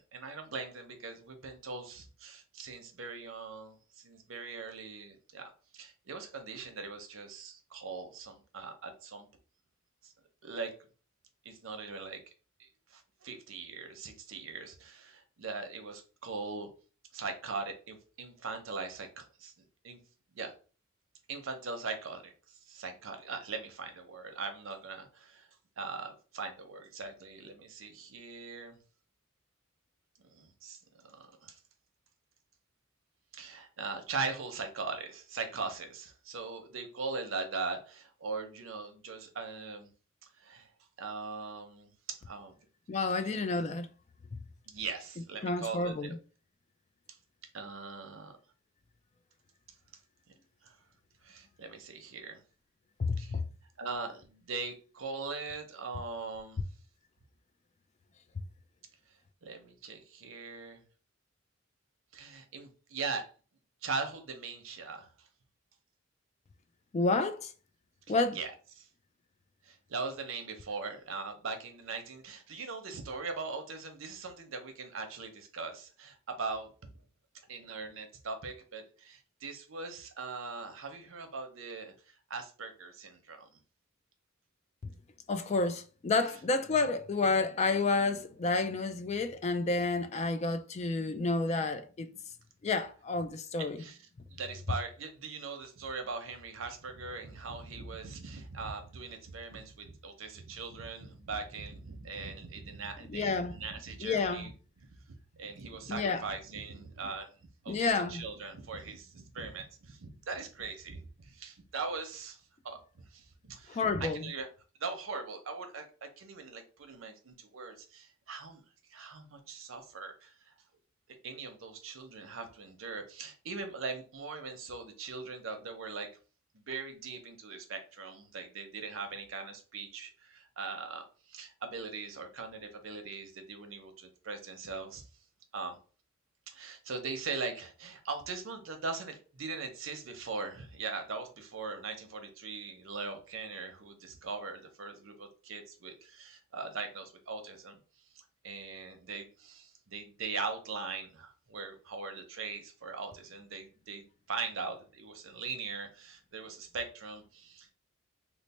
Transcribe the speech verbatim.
And I don't blame them because we've been told since very young, since very early. Yeah, there was a condition that it was just called some uh, at some like it's not even like fifty years, sixty years that it was called psychotic, inf- infantilized psych, inf- yeah, infantile psychotic, psychotic. Uh, let me find the word. I'm not gonna uh, find the word exactly. Let me see here. It's, uh, uh, childhood psychosis, psychosis. So they call it like that, or you know, just um, um, um Wow, I didn't know that. yes. It Let me sounds call it. horrible. Uh, let me see here. Uh, they call it. Um, let me check here. In, yeah, childhood dementia. What? What? Yes, that was the name before. Uh, back in the nineteen. Do you know the story about autism? This is something that we can actually discuss about in our next topic. But this was. Uh, have you heard about the Asperger syndrome? Of course. That's that's what what I was diagnosed with, and then I got to know that it's, yeah, all the story. That is part. y- Do you know the story about Henry Asperger and how he was uh, doing experiments with autistic children back in in, in the, Na- the Yeah. Nazi Yeah. Germany, and he was Yeah. sacrificing uh, autistic Yeah. children for his experiments. That is crazy. That was. Uh, I can. Horrible. That was horrible. I would. I, I can't even like put in my into words how much how much suffer any of those children have to endure, even like more even so the children that, that were like very deep into the spectrum, like they didn't have any kind of speech uh, abilities or cognitive abilities, that they weren't able to express themselves. um, so they say like autism that doesn't didn't exist before. Yeah, that was before nineteen forty-three. Leo Kanner, who discovered the first group of kids with uh, diagnosed with autism, and they they they outline where how are the traits for autism. They they find out that it wasn't linear. There was a spectrum.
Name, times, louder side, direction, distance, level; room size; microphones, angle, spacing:
voice 1, 0.0-9.3 10.0-10.1 10.4-10.7 11.4-12.2 12.6-16.7 17.1-19.5 19.8-20.0 20.3-20.5 21.3-25.5 25.8-28.8 30.2-30.8 31.1-31.6 33.3-39.9 40.4-40.7 41.0-42.5 43.2-43.3 44.7-46.1 47.5-48.3 50.6-50.8 51.2-52.4 53.2-53.4 53.8-56.6 59.4-60.8 62.1-63.3 63.8-65.3 68.3-68.5 68.8-68.9 69.6-76.7 77.5-83.5 93.8-94.0 94.3-104.5 104.8-107.3 107.6-112.4 112.6-114.5 114.8-118.6 118.9-120.5 121.2-126.1 126.5-135.0 135.5-135.8 136.5-147.8 148.4-157.7, right 4 dB, 75° right, 0.7 m, -40 dB
voice 2, 42.9-43.9 44.3-44.4 45.4-46.2 53.0-53.4 66.9-67.5 68.1-68.4 84.8-84.9 85.3-92.1 92.6-93.8 103.1-103.6 104.0-104.5 105.9-106.3 107.7-108.2 113.7-114.3, left 3 dB, 35° left, 0.3 m, -30 dB
3.1 x 2.0 x 4.1 m
head